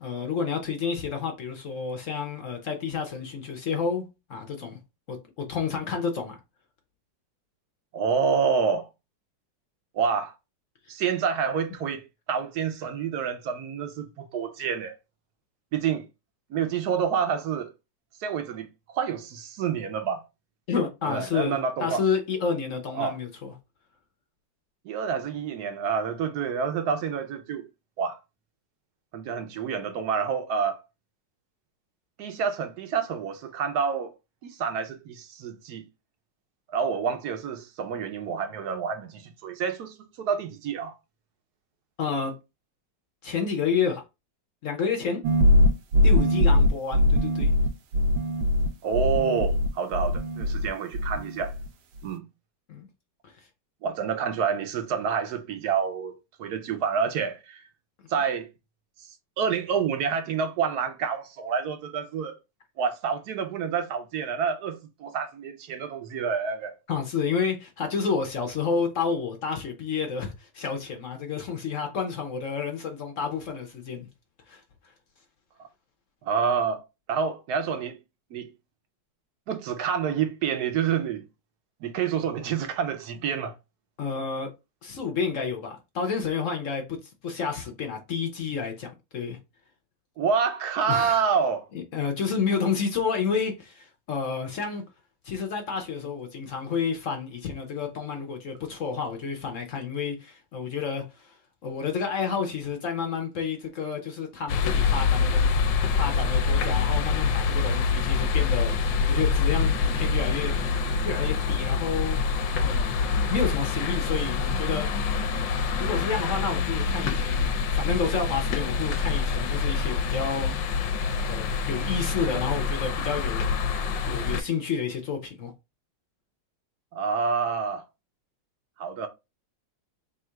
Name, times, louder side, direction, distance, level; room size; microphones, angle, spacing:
voice 1, 0.0-4.0 4.3-4.8 5.1-6.4 20.7-23.5 42.0-42.4 43.2-44.0 44.6-45.2 46.0-47.5 52.7-52.9 53.2-53.3 66.9-74.1 74.5-74.6 84.0-84.5 84.8-87.0 87.2-89.4 90.9-91.2 91.9-94.8 95.2-101.4 101.6-105.5 105.9-110.5 111.0-112.2 112.6-113.0 113.3-115.2 115.8-120.5 121.3-123.5 124.1-125.5, left 6 dB, 55° left, 0.9 m, -30 dB
voice 2, 7.9-8.9 9.9-10.3 10.9-14.9 15.7-16.0 16.5-17.7 18.2-20.2 21.0-22.0 22.9-23.2 24.8-27.7 28.0-28.2 29.1-30.8 32.2-34.1 34.4-35.8 36.7-41.0 48.8-51.5 52.0-52.2 53.8-57.6 58.1-58.5 59.4-62.4 62.8-66.8 76.2-76.8 77.1-78.0 78.3-78.5 79.5-81.2 81.8-83.5 90.2-91.7 126.9-127.8 128.8-129.1, right 6 dB, 65° right, 1.1 m, -28 dB
sound 1, 45.2-50.7 50.9-51.7, left 1 dB, 80° right, 1.4 m, -21 dB
sound 2, 104.5-124.4, left 5 dB, 80° left, 1.3 m, -25 dB
3.7 x 2.6 x 4.4 m
omnidirectional pair, 2.0 m